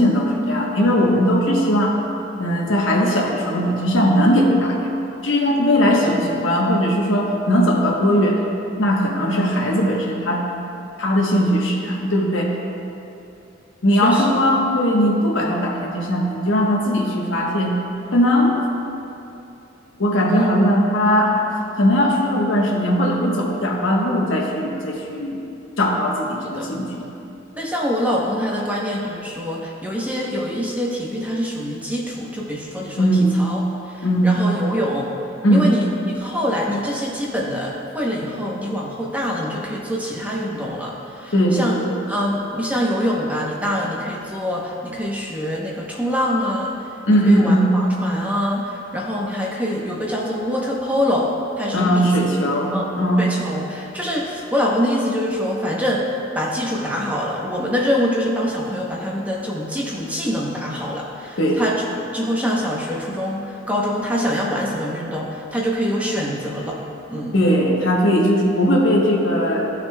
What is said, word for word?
情都是这样，因为我们都是希望，嗯、呃，在孩子小的时候，你就像能给他打点。至于他未来喜不喜欢，或者是说能走到多远，那可能是孩子本身他他的兴趣使然，对不对？你要说对，你不把他打开就像你就让他自己去发现，可能我感觉好像他可能要需要一段时间，或者会走一点弯路再去再去找到自己这个兴趣。那像我老公他的观念就是说，有一些有一些体育它是属于基础，就比如说你说体操，嗯、然后游泳，嗯、因为你你后来你这些基本的会了以后，你往后大了你就可以做其他运动了。嗯、像嗯，你像游泳吧，你大了你可以做，你可以学那个冲浪啊，嗯、你可以玩划船啊，然后你还可以有个叫做 water polo， 它是水球，嗯，水球。就是我老公的意思就是说，反正把基础打好了，我们的任务就是帮小朋友把他们的这种基础技能打好了。对。他之之后上小学、初中、高中，他想要玩什么运动，他就可以有选择了。嗯。对，他可以就是不会被这个。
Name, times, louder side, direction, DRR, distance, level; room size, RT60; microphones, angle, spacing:
voice 1, 0.0-2.0 2.4-4.8 5.2-8.5 8.8-10.4 11.0-12.5 13.8-17.8 18.1-18.5 20.0-21.4 21.8-25.4 25.8-27.1 33.0-33.4 34.0-34.5 35.4-35.7 41.3-41.9 47.1-47.7 51.7-53.2 61.4-61.6 67.3-69.7, equal, 70° left, -1 dB, 1.1 m, -19 dB
voice 2, 27.6-33.1 33.4-33.6 33.9-35.1 35.5-41.7 42.1-46.8 47.2-51.3 51.6-52.1 52.7-52.9 53.2-56.1 56.3-66.8 67.1-67.4, equal, 10° right, -3 dB, 0.8 m, -24 dB
14.0 x 5.9 x 2.3 m, 2.7 s
head